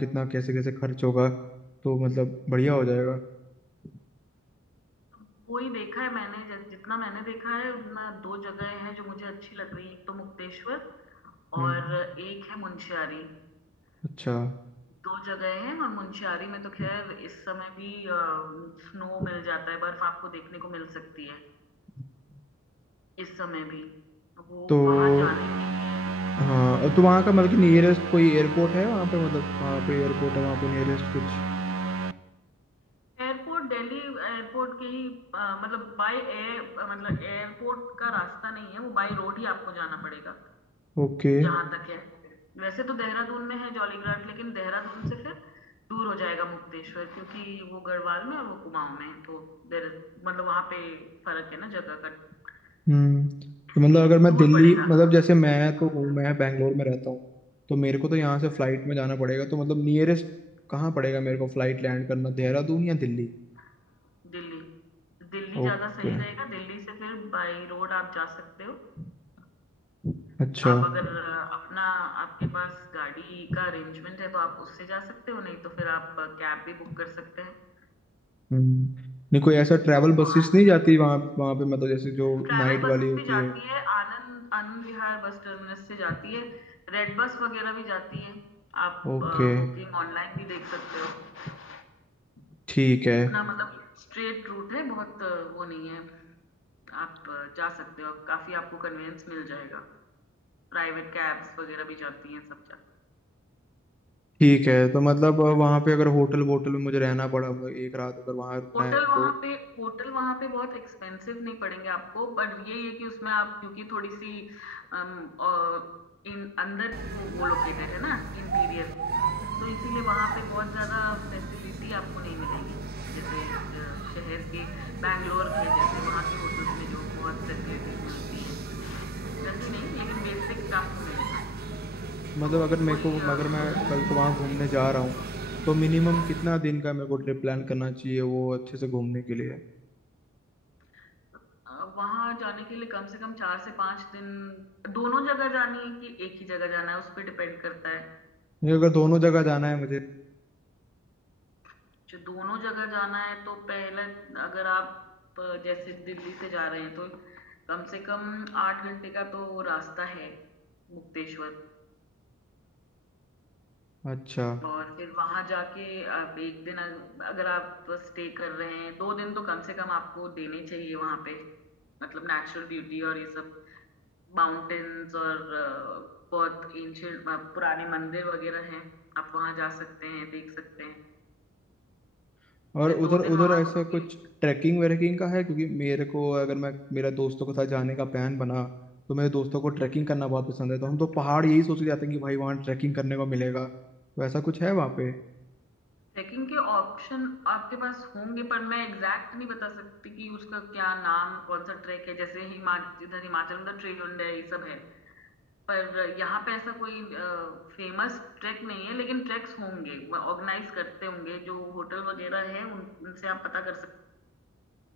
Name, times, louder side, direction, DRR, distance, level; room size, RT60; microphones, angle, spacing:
voice 1, 0.0-1.3 1.8-3.2 11.6-12.0 14.2-14.5 16.8-16.9 24.7-25.3 26.4-31.4 37.1-37.2 41.0-41.5 45.0-45.1 52.9-53.3 53.8-57.2 57.7-60.2 60.7-63.3 65.5-65.7 66.0-66.2 70.0-70.8 72.4-72.5 78.5-78.9 79.3-83.5 89.0-89.7 92.7-93.3 104.4-109.3 132.3-135.1 135.7-139.6 148.6-150.0 164.0-164.6 182.7-184.0 184.4-188.7 189.1-193.7 194.2-195.1, equal, 5° left, 9 dB, 1.0 m, -23 dB
voice 2, 5.1-10.8 11.5-13.3 15.0-21.4 23.2-23.9 24.4-26.2 26.8-26.9 33.2-40.3 41.4-45.3 45.9-52.1 52.4-52.5 53.7-55.3 55.8-56.1 58.5-58.7 64.2-64.7 65.2-68.8 70.6-77.5 79.9-80.5 82.4-88.4 88.7-88.9 89.2-91.8 93.3-96.1 96.9-99.8 100.7-102.4 108.7-115.8 116.2-118.9 119.6-122.8 123.1-129.1 129.4-131.4 132.4-135.2 136.2-136.4 137.2-137.3 141.0-141.1 141.7-148.0 151.6-151.7 152.1-154.9 155.4-160.3 160.9-161.5 164.6-171.4 172.0-173.8 174.3-176.1 176.3-178.8 179.2-180.4 180.8-181.0 182.9-184.0 196.1-204.8 205.2-205.3 205.7-213.9, left 4 dB, 65° left, 7 dB, 2.6 m, -33 dB
sound 1, 24.8-32.1, right 4 dB, 75° right, 0.7 m, -31 dB
sound 2, 116.9-136.6, right 4 dB, 45° right, 1.1 m, -32 dB
24.5 x 15.5 x 8.6 m, 0.88 s
head